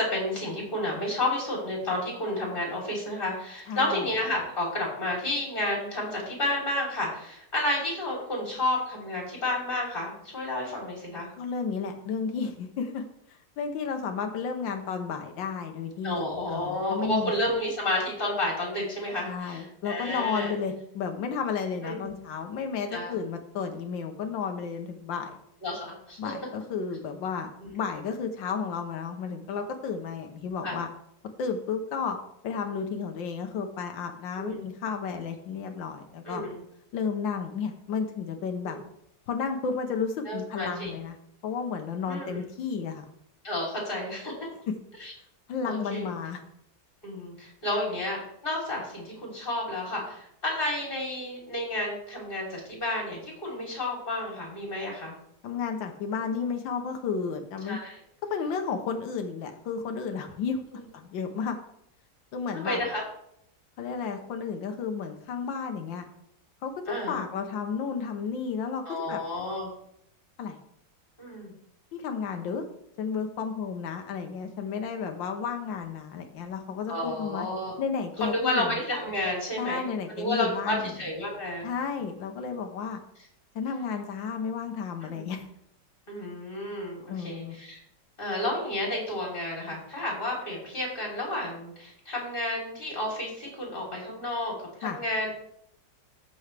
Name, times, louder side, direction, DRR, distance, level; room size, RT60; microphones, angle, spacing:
voice 1, 0.0-11.3 16.0-20.5 21.8-22.1 22.9-23.1 25.6-26.3 27.6-27.7 30.6-30.8 34.4-34.6 36.2-36.6 38.6-38.8 40.3-40.9 42.0-42.4 43.4-44.5 45.0-45.1 45.7-46.1 47.0-55.2 57.7-58.0 60.7-60.8 62.5-63.0 66.9-67.2 68.9-69.7 71.2-71.5 76.9-77.8 78.2-81.7 85.0-85.3 86.1-87.8 88.2-95.3, left 1 dB, 30° left, -3 dB, 3.6 m, -31 dB
voice 2, 3.7-4.0 11.3-17.3 19.2-25.4 26.2-30.9 31.4-32.2 32.4-36.4 36.9-38.8 39.3-41.1 41.4-43.1 44.7-44.8 45.5-46.4 55.4-57.8 58.3-60.6 60.9-61.6 62.3-62.8 63.8-66.0 66.6-69.2 70.4-70.6 71.9-72.6 73.0-77.5 77.8-78.7 79.6-80.9 81.6-83.0 83.5-85.4 87.1-87.6 94.8-95.0, left 6 dB, 85° left, 5 dB, 1.6 m, -32 dB
13.5 x 6.2 x 3.3 m, 0.75 s
omnidirectional pair, 2.0 m